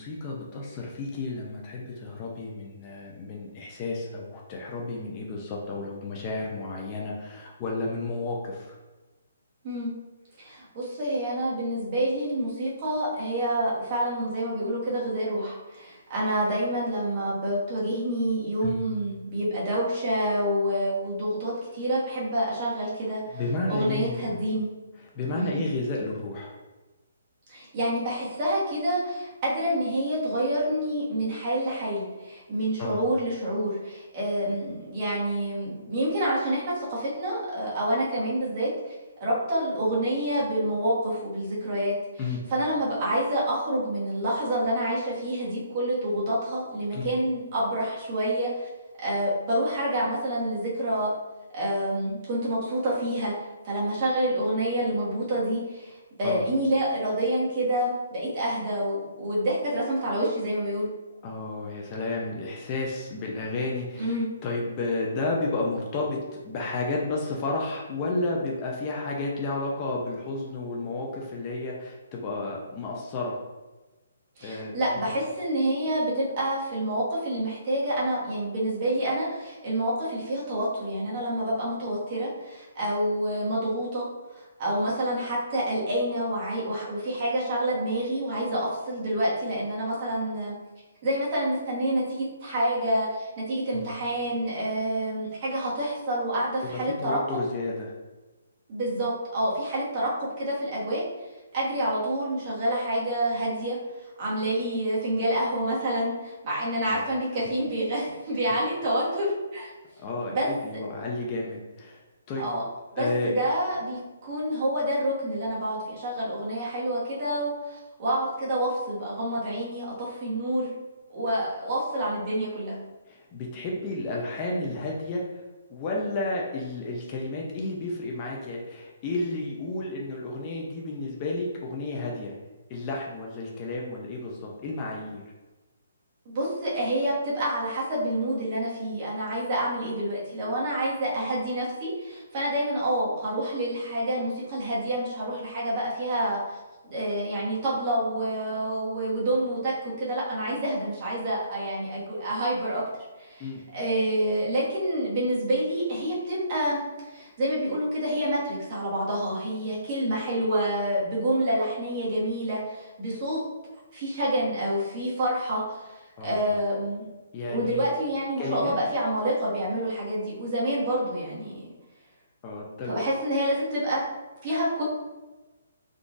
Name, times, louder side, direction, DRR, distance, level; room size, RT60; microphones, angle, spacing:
voice 1, 0.0-8.8 18.6-18.8 23.3-24.3 25.0-26.5 32.8-33.0 42.2-42.4 46.9-47.1 56.2-56.4 61.2-64.2 64.4-73.4 74.4-75.0 93.7-93.9 96.7-97.9 106.9-107.0 110.0-112.0 112.3-112.5 113.0-113.4 123.1-125.4 125.7-132.3 132.7-135.2 153.4-153.6 166.2-166.5 167.3-167.9 168.4-168.7 172.4-173.0, left 2 dB, 30° left, -2 dB, 0.4 m, -32 dB
voice 2, 10.4-23.4 23.7-24.7 25.3-25.6 27.5-38.9 39.2-41.9 42.5-48.7 49.0-51.1 51.5-60.9 64.0-64.3 74.4-84.0 84.3-90.5 91.0-97.4 98.7-101.0 101.5-103.8 104.2-109.7 110.3-110.5 112.4-112.6 113.0-120.7 121.1-122.8 136.2-146.6 146.8-152.8 153.2-163.4 163.9-165.9 166.2-167.1 167.5-171.7 172.9-174.0 174.4-174.8, right 1 dB, 35° right, -6 dB, 1.3 m, -28 dB
3.7 x 2.4 x 2.5 m, 1.2 s
hypercardioid pair, 160°, 0 cm